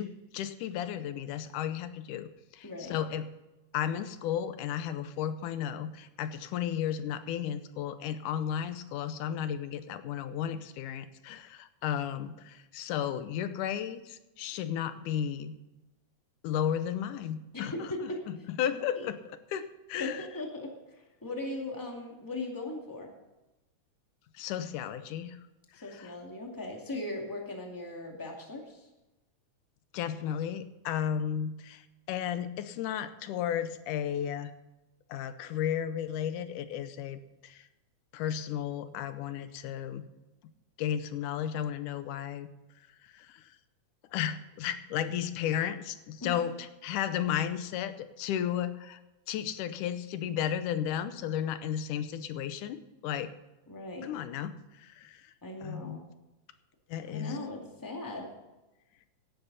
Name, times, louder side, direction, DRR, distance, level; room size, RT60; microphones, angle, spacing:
voice 1, 0.0-2.3 2.5-3.3 3.7-15.5 16.4-17.9 18.3-19.2 19.5-20.2 24.3-25.4 25.9-26.1 29.9-31.8 32.1-34.5 35.1-37.6 38.1-40.1 40.8-42.5 43.1-43.4 44.1-49.0 49.3-53.3 54.0-55.2 55.6-56.0 56.9-57.4, left 9 dB, 90° left, 11 dB, 2.3 m, -34 dB
voice 2, 2.6-3.0 17.5-18.2 18.7-19.1 20.0-23.1 25.7-28.9 46.2-46.4 53.7-54.1 55.4-56.0 57.1-58.3, left 2 dB, 5° left, 0 dB, 2.0 m, -39 dB
17.5 x 10.5 x 4.1 m, 1.0 s
omnidirectional pair, 3.6 m